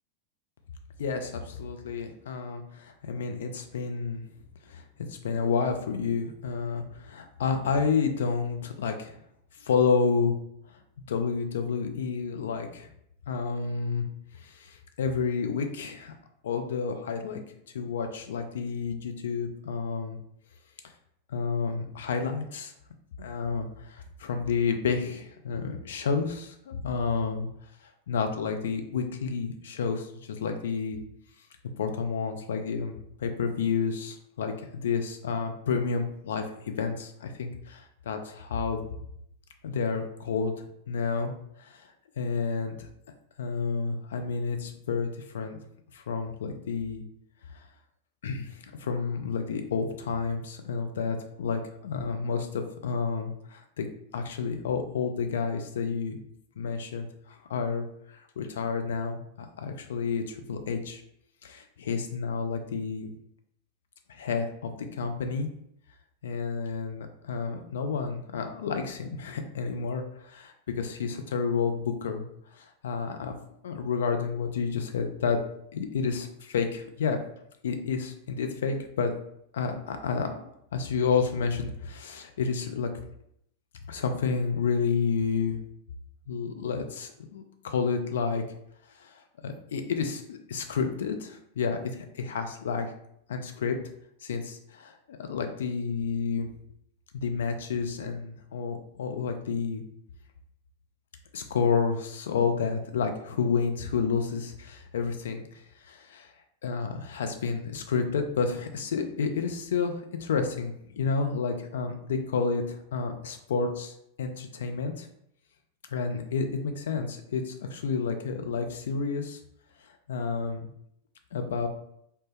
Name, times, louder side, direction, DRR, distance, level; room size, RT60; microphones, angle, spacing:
voice 1, 1.0-4.2 4.7-4.8 5.1-9.1 9.6-10.4 11.0-12.9 13.3-14.0 14.4-16.1 16.4-17.4 17.7-20.2 21.3-22.7 23.2-27.5 28.1-31.0 31.8-38.9 39.6-40.5 40.9-41.3 41.6-41.9 42.2-42.9 43.4-45.6 45.9-47.0 48.2-53.9 54.1-56.2 56.6-61.0 61.4-63.1 64.1-65.5 66.2-72.2 72.5-73.4 73.6-75.4 75.7-77.2 77.6-79.1 79.5-80.5 80.7-82.9 83.9-85.6 86.3-88.4 89.0-89.2 89.4-92.9 93.3-93.8 94.2-96.5 97.1-99.8 101.3-106.3 106.6-112.6 112.9-115.1 115.9-119.4 120.1-120.7 121.3-121.7, left 5 dB, 60° left, 6 dB, 0.3 m, -30 dB
2.1 x 2.1 x 3.1 m, 0.73 s
figure-of-eight pair, 90°, 0 cm